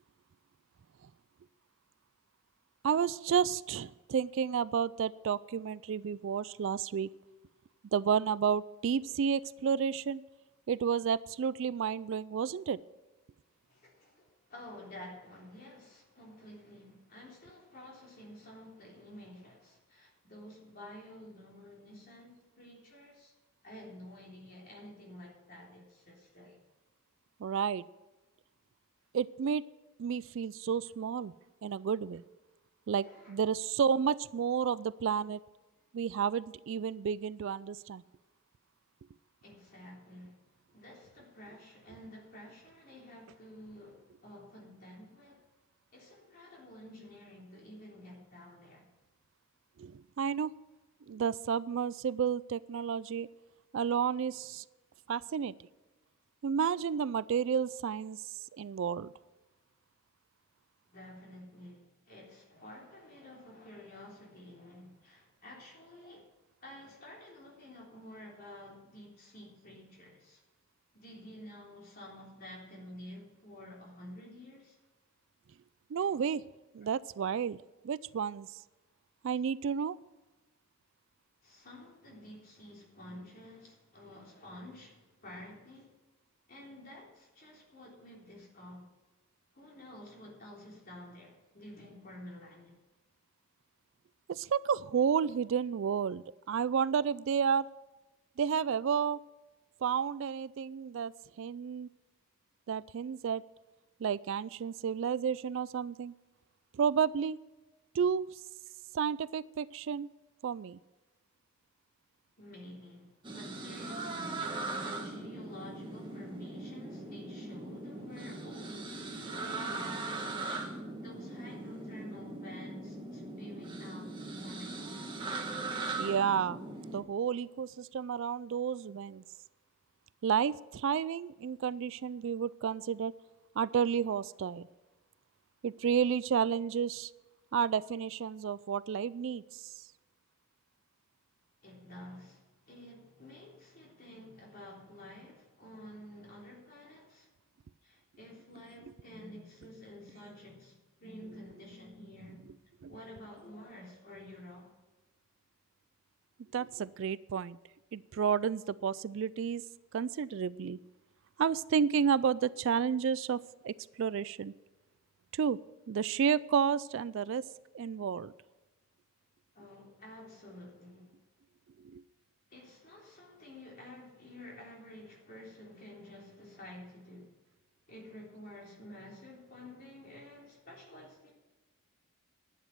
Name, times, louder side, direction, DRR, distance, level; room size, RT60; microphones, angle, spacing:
voice 1, 2.8-7.1 7.9-10.2 10.7-12.8 27.4-27.8 29.1-29.6 30.0-31.3 31.6-32.2 32.9-35.4 35.9-38.0 49.8-50.5 51.1-53.3 53.7-54.6 55.1-55.5 56.4-59.1 75.9-76.4 76.7-77.6 77.8-78.5 79.2-80.0 94.3-97.7 98.4-99.2 99.8-101.1 101.4-101.9 102.7-103.4 104.0-106.1 106.7-107.4 107.9-108.3 108.9-110.1 110.4-110.8 126.0-126.6 126.9-129.2 130.2-133.1 133.6-134.7 135.6-137.1 137.5-139.7 152.8-152.9 156.5-157.6 157.9-159.6 159.9-160.8 161.4-163.4 163.6-164.5 165.3-165.6 165.9-167.4 167.7-168.3 171.8-172.0, right 7 dB, 60° right, 19 dB, 0.3 m, -31 dB
voice 2, 13.7-23.3 23.6-26.6 33.0-33.4 39.4-40.4 40.7-45.4 45.9-48.8 60.9-66.3 66.6-70.4 70.9-74.8 81.4-85.9 86.5-88.9 89.6-92.7 112.4-120.3 121.0-125.2 141.6-147.3 147.8-152.5 152.9-154.7 169.5-171.1 172.5-177.3 177.9-181.3, left 1 dB, 40° left, -2 dB, 3.6 m, -51 dB
sound 1, 113.2-127.0, right 2 dB, 20° right, 1.3 m, -40 dB
11.5 x 9.2 x 6.0 m, 1.2 s
head